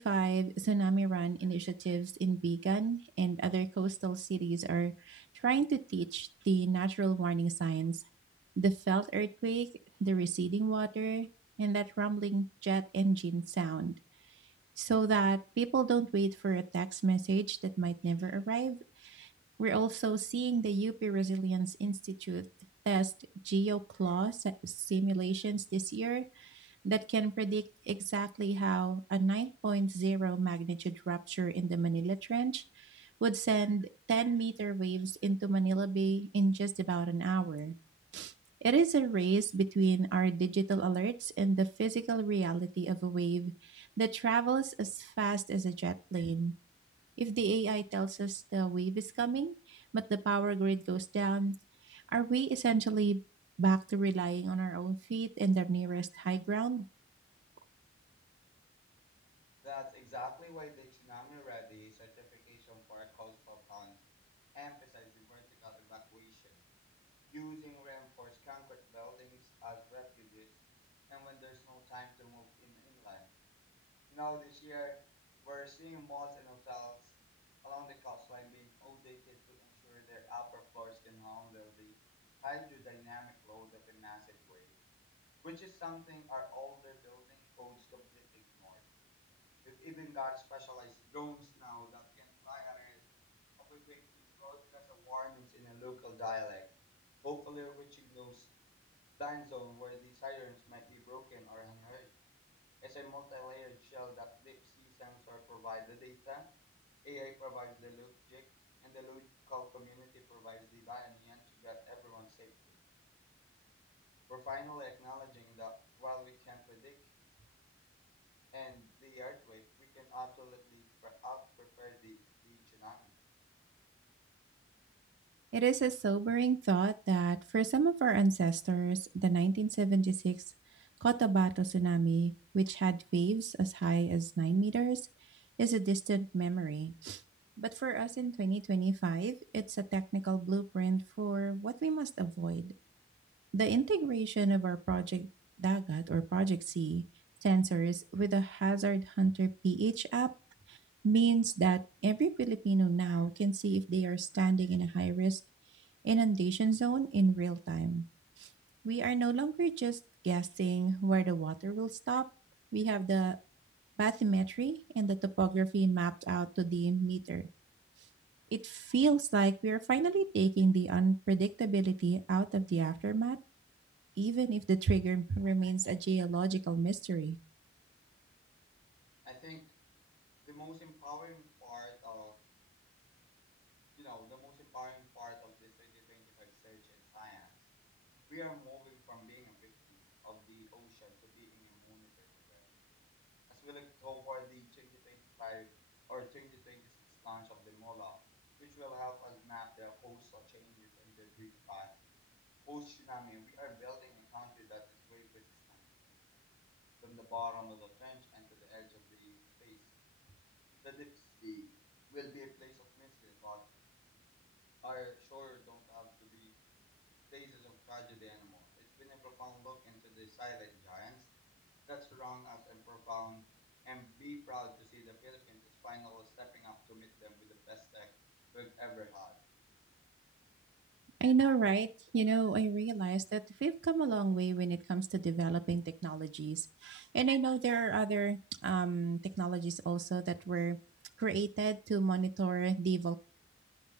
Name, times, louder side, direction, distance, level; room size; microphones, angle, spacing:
voice 1, 0.0-8.0 8.6-9.7 10.0-11.3 11.6-13.9 14.3-14.4 14.8-19.3 19.6-22.5 22.9-23.1 23.4-24.4 24.6-37.7 38.1-38.3 38.6-46.5 47.2-51.5 51.8-53.2 53.6-56.8 125.5-130.4 130.7-137.2 137.6-142.7 143.5-145.3 145.6-147.0 147.4-150.3 150.7-150.8 151.0-155.4 155.7-158.0 158.4-158.5 158.8-160.0 160.2-162.2 162.7-163.4 164.0-167.4 168.0-168.1 168.5-173.4 174.2-177.4 231.2-231.9 232.1-240.8 241.2-243.2, right 5 dB, 80° right, 0.4 m, -31 dB
voice 2, 59.6-63.9 64.5-66.5 67.3-70.5 71.1-73.2 74.1-75.0 75.4-77.0 77.6-81.9 82.4-84.7 85.4-88.8 89.6-93.0 93.7-96.6 97.2-98.5 99.2-102.1 102.8-106.4 107.0-108.4 108.8-112.5 114.3-116.9 118.5-122.1 122.4-123.1 179.2-179.6 180.5-182.3 184.0-187.5 188.3-189.6 189.9-192.6 193.5-195.7 196.1-196.8 197.2-198.2 198.6-201.9 202.7-204.8 205.1-205.4 205.7-205.8 207.0-209.8 210.8-211.7 212.1-213.6 214.8-216.5 217.3-221.2 221.9-223.4 223.8-225.6 225.8-228.1 228.5-229.3, left 2 dB, 40° left, 1.9 m, -49 dB
11.0 x 3.6 x 7.1 m
head